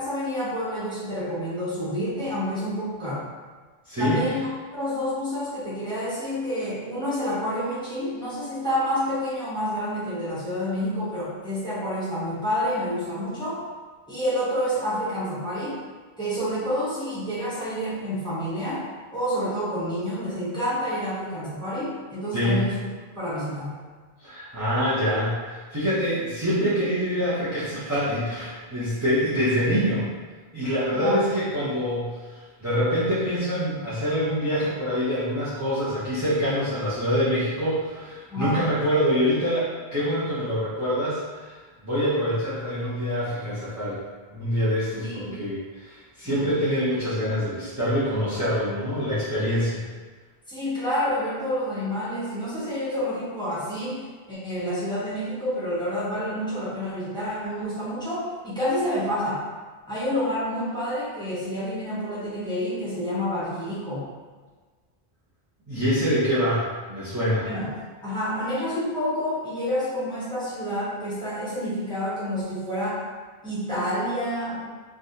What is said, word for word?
esa avenida Puebla yo sí te recomiendo subirte, aunque es un poco caro. ¿Sí? También otros dos museos que te quería decir que uno es el Acuario Michin, no sé si está más pequeño o más grande que el de la Ciudad de México, pero este acuario está muy padre, me gusta mucho. Y el otro es African Safari, que sobre todo si llegas a ir en, en familia o sobre todo con niños, les encanta ir a African Safari, entonces también Sí. es para visitar. Ah, ya. Fíjate, siempre he querido ir a África Safari, este, desde niño. Y la verdad es que cuando de repente pienso en hacer algún viaje por ahí de algunas cosas aquí cercanos a la Ciudad de México, nunca me acuerdo. Y ahorita, qué bueno que me lo recuerdas. Voy a aprovechar para ir un día a África Safari, un día de estos, porque siempre he tenido muchas ganas de visitarlo y conocerlo, ¿no? La experiencia. Sí, claro, ver todos los animales. Y no sé si hay otro tipo así en, en la Ciudad de México, pero la verdad vale mucho la pena visitar. A mí me gusta mucho y casi se me pasa. Hay un lugar muy padre que si alguien viene a Puebla tiene que ir, que se llama Valquirico. ¿Y ese de qué va? Me suena. Bueno, ajá, manejas un poco y llegas como a esta ciudad que está escenificada como si fuera Italia,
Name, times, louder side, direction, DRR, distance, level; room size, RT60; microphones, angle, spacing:
voice 1, 0.0-3.2 4.0-13.6 14.1-15.8 16.2-18.8 19.1-22.8 23.1-23.7 30.9-31.2 38.3-38.6 44.9-45.4 46.2-46.5 50.5-54.0 54.3-59.4 59.9-64.0 67.4-73.0 73.4-74.6, equal, 5° left, -11 dB, 1.0 m, -28 dB
voice 2, 3.9-4.2 22.3-22.6 24.2-30.1 30.5-41.6 41.8-44.0 44.3-49.8 65.7-67.5, equal, 20° right, -12 dB, 0.6 m, -25 dB
3.5 x 2.4 x 2.7 m, 1.4 s
omnidirectional pair, 1.1 m